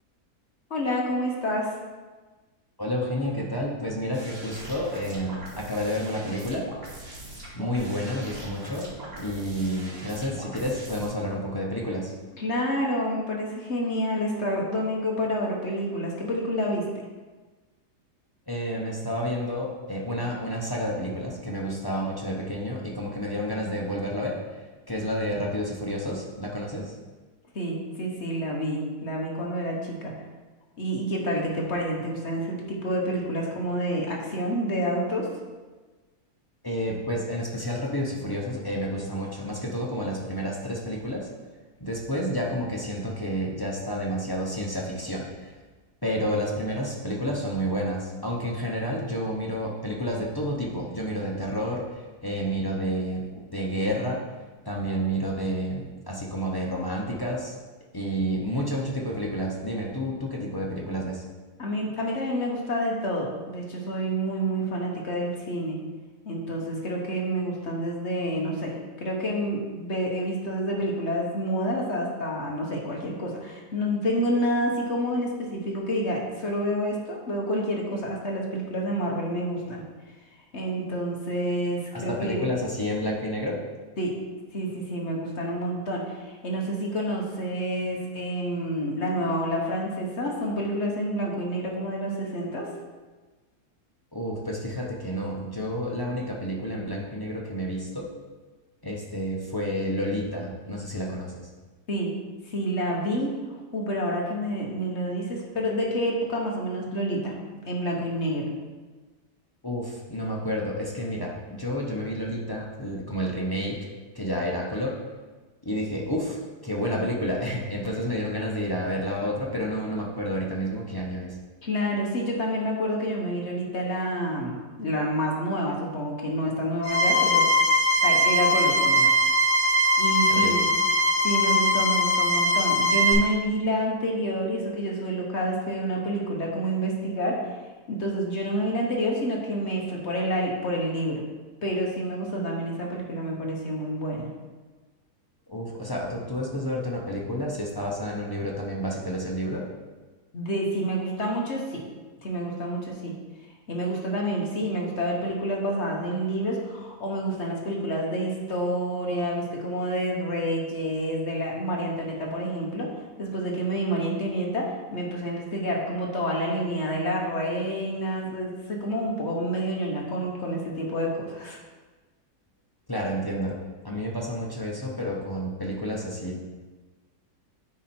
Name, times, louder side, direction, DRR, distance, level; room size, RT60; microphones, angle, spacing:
voice 1, 0.7-1.7 12.4-16.9 27.5-30.1 30.8-35.3 61.6-65.8 66.2-79.8 80.5-82.4 84.0-84.1 84.5-92.7 101.9-102.1 102.5-103.3 103.7-107.3 107.6-108.5 121.6-129.1 130.0-130.7 131.2-137.4 137.9-141.2 141.6-144.3 150.3-151.8 152.2-153.1 153.7-162.9 163.2-171.6, equal, 45° left, -1 dB, 1.3 m, -28 dB
voice 2, 2.8-6.7 7.6-8.9 9.2-12.1 18.5-24.4 24.9-26.9 36.6-41.3 41.8-45.5 46.0-54.2 54.7-57.5 57.9-61.2 81.9-83.6 94.1-98.1 98.8-101.3 109.6-113.8 114.1-115.0 115.6-116.4 116.6-121.4 130.3-130.5 145.5-149.7 172.9-173.6 173.8-176.4, equal, 20° left, -3 dB, 0.6 m, -30 dB
sound 1, 4.1-11.1, right 1 dB, 40° right, 1.7 m, -42 dB
sound 2, 126.8-133.1, equal, 85° left, 2.4 m, -21 dB
9.4 x 4.3 x 4.4 m, 1.3 s
omnidirectional pair, 1.8 m